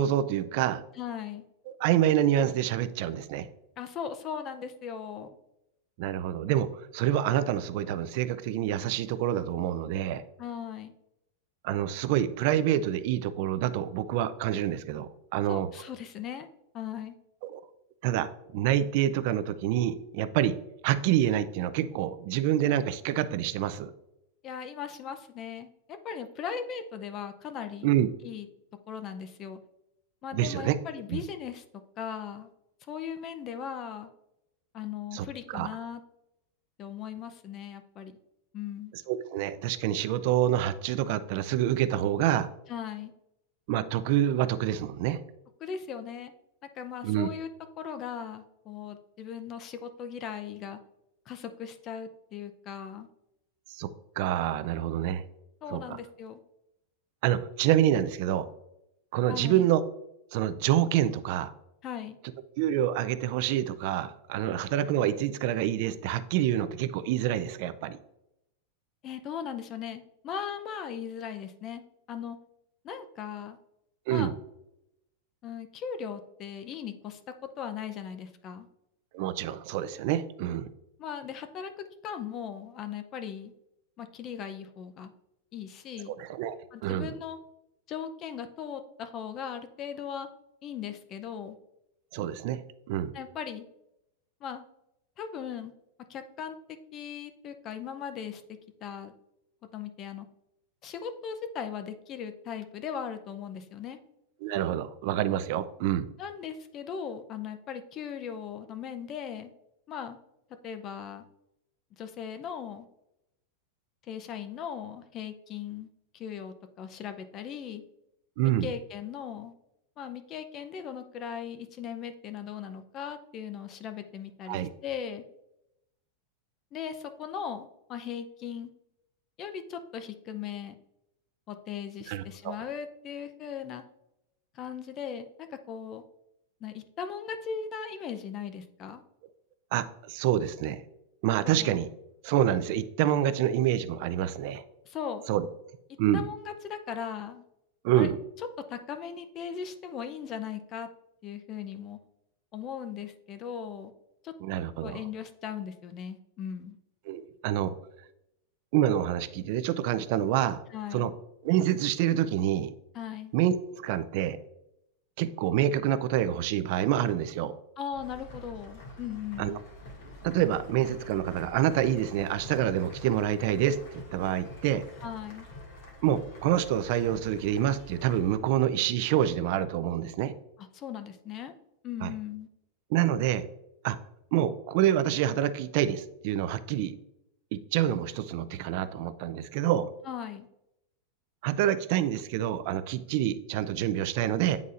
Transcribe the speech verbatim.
想像というか、はい。曖昧なニュアンスで喋っちゃうんですね。あ、そうそうなんですよ。なるほど。でも、それはあなたのすごい多分性格的に優しいところだと思うので、はい。あの、すごいプライベートでいいところだと僕は感じるんですけど、あの、そうそうですね。はい。ただ、内定とかの時に、やっぱりはっきり言えないっていうのは結構自分でなんか引っかかったりしてます？いや、今しますね。やっぱりね、プライベートではかなりうん。いいところなんですよ。ま、でもやっぱですよね。りビうん。ジネスとか、そういう面では、あの、そっ不利かか。なって思いますね、やっぱり。うん。そうですね。確かに仕事の発注とかあったらすぐ受けた方が、はい。ま、得は得ですもんね。得ですよね。なんか、ま、そううん。いうところが、こう、自分の仕事嫌いが加速しちゃうっていうか、そっか、なるほどね。そうなんでそうか。すよ。あの、ちなみになんですけど、この自はい。分のその条件とか、はい。ちょっと給料上げて欲しいとか、あの、働くのはいついつからがいいですってはっきり言うのって結構言いづらいですか？やっぱり。え、どうなんでしょうね。まあまあ言いづらいですね。あの、なんか、まあ、うん。うん、給料っていいに越したことはないじゃないですか。もちろん、そうですよね。うん。まあ、で、働く期間も、あの、やっぱり、ま、キリがいい方がいいし、そうですね。ま、自分うん。の条件が通った方がある程度はいいんですけど、そうですね。うん。やっぱり、まあ、多分、ま、客観的というか、今までしてきたことを見て、あの、仕事自体はできるタイプではあると思うんですよね。なるほど、分かりますよ。うん。なんですけど、あの、やっぱり給料の面で、まあ、例えば、女性の正社員の平均給与とかを調べたり、未経うん。験の、まあ、未経験でどのくらいいちねんめっていうのはどうなのかっていうのを調べてみたりしはい。て、で、そこの、まあ、平均よりちょっと低めを提示なるしてしまほど。うっていう風な感じで、なんかこう、な言ったもん勝ちなイメージないですか？あ、そうですね。まあ、確かに、そうなんですよ。言ったもん勝ちのイメージもありますね。そう。そう言ったもんうん。勝ちだから、あれ、うん。ちょっと高めに提示してもいいんじゃないかっていう風にも思うんですけど、ちょっなるほと遠ど。慮しちゃうんですよね。うん。うん。あの、今のお話聞いててちょっと感じたのは、はい。その、面接してる時に、はい。面接官って結構明確な答えが欲しい場合もあるんですよ。ああ、なるほど。うんうん。あの、例えば面接官の方が、あなたいいですね、明日からでも来てもらいたいですって言った場合って、はい。もうこの人を採用する気でいますっていう多分向こうの意思表示でもあると思うんですね。あ、そうなんですね。うんうはい。ん。なので、あ、もうここで私働きたいですっていうのをはっきり言っちゃうのも一つの手かなと思ったんですけど、はい。働きたいんですけど、あの、きっちりちゃんと準備をしたいので、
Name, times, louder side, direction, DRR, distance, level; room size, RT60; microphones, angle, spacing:
voice 1, 0.0-0.8 1.7-3.5 6.0-10.2 11.6-15.7 17.4-17.6 18.0-20.6 20.8-23.9 27.8-28.1 30.3-30.7 31.1-31.2 35.1-35.7 39.1-42.5 43.7-45.2 47.0-47.3 53.7-53.9 54.2-55.2 55.7-56.0 57.2-58.5 59.1-59.8 60.3-61.5 62.6-68.0 74.1-74.3 79.1-80.7 86.1-86.5 86.8-87.1 92.1-92.6 92.9-93.1 104.4-106.1 118.4-118.7 124.5-124.7 132.1-132.6 139.7-140.8 141.2-141.9 142.2-144.6 145.3-145.5 146.0-146.3 147.8-148.2 154.4-155.0 157.1-157.7 158.7-160.6 160.9-161.1 161.4-162.7 163.3-163.6 163.8-164.4 165.2-167.5 169.4-169.6 170.2-174.8 176.0-180.3 182.0-182.1 182.9-183.5 183.8-184.0 184.3-186.9 187.5-189.9 191.4-194.6, right 11 dB, 50° right, 12 dB, 0.4 m, -27 dB
voice 2, 1.0-1.4 3.8-5.3 10.4-10.9 15.5-16.5 16.7-17.2 24.4-27.9 28.2-28.5 28.9-29.6 30.2-31.6 32.0-32.5 32.9-34.1 34.7-36.0 36.8-38.1 38.5-38.9 42.7-43.1 45.6-46.3 46.7-47.5 47.8-50.8 51.3-53.1 55.6-56.4 59.3-59.7 61.8-62.2 69.0-71.8 72.1-72.4 72.8-73.6 74.1-74.3 75.4-77.2 77.6-78.7 81.0-81.7 82.0-83.5 84.0-85.1 85.5-86.1 86.7-87.4 87.9-90.3 90.6-91.6 93.1-93.7 94.4-94.6 95.2-95.7 96.1-96.6 96.9-98.4 98.8-99.1 99.7-100.3 100.8-104.0 106.2-109.5 109.9-110.2 110.6-111.3 112.0-112.9 114.1-115.9 116.1-117.8 118.4-119.5 120.0-125.2 126.7-128.7 129.4-130.8 131.5-133.8 134.5-136.0 136.6-139.0 141.4-141.8 144.9-145.2 146.1-147.4 147.9-148.1 148.6-150.9 151.2-152.0 152.5-153.9 154.2-154.3 154.8-156.8 160.7-161.1 162.9-163.3 167.8-169.6 175.0-175.5 180.6-181.5 181.8-182.5 190.1-190.5, left 8 dB, 30° left, 9 dB, 0.5 m, -38 dB
sound 1, 167.9-178.4, left 1 dB, 60° left, 1.9 m, -46 dB
9.4 x 4.1 x 2.5 m, 0.83 s
supercardioid pair, 160°, 0 cm